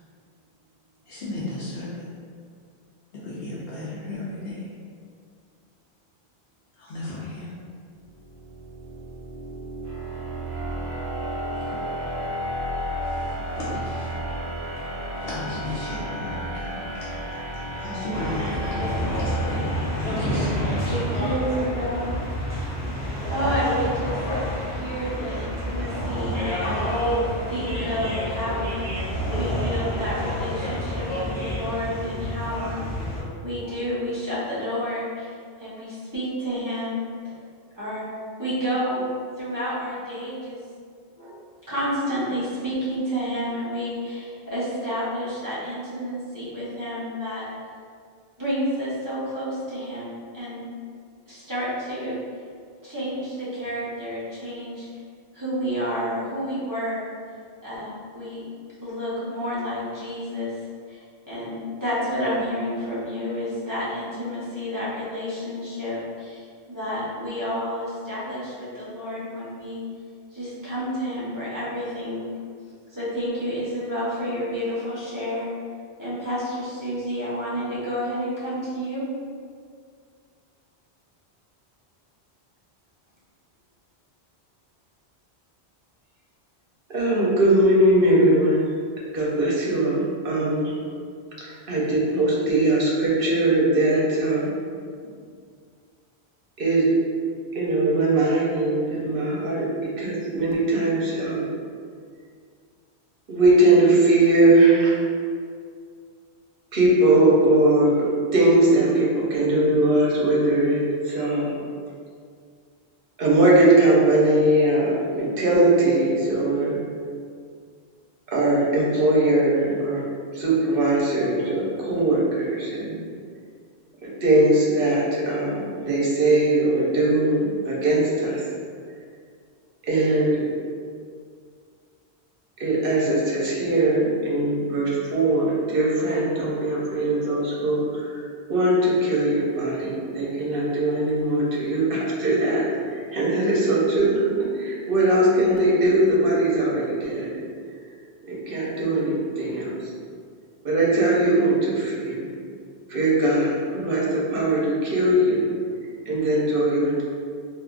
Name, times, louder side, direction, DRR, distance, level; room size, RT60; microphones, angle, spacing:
voice 1, 1.0-2.1 3.1-4.7 6.8-7.5 11.5-11.8 13.0-14.2 14.6-17.4 17.7-18.8 19.1-20.9, left 1 dB, 65° left, -8 dB, 0.8 m, -35 dB
sound 1, 8.0-20.9, equal, 30° left, 1.2 m, -32 dB
sound 2, 18.1-33.2, equal, 10° left, 1.2 m, -28 dB
voice 2, 20.9-22.1 23.3-24.1 24.7-27.1 27.5-28.8 29.3-32.7 33.4-37.0 37.7-38.1 38.4-39.1 39.4-40.6 41.2-41.4 41.7-47.4 48.4-50.7 51.3-52.2 52.8-54.9 55.3-57.0 57.6-58.4 58.8-60.5 60.9-69.8 70.3-72.2 72.9-75.5 76.0-79.0, equal, 20° right, -10 dB, 0.9 m, -30 dB
voice 3, 86.9-88.7 89.1-90.7 91.4-94.5 96.6-96.9 97.5-99.7 100.0-101.5 103.3-104.9 106.7-111.5 113.2-116.8 118.3-120.0 120.3-123.0 124.0-128.4 129.9-130.6 132.6-138.2 138.5-144.3 144.5-147.5 148.3-149.8 150.6-152.3 152.9-155.5 156.1-157.0, right 1 dB, 60° right, -5 dB, 0.9 m, -20 dB
3.4 x 2.5 x 2.4 m, 2.1 s
omnidirectional pair, 1.1 m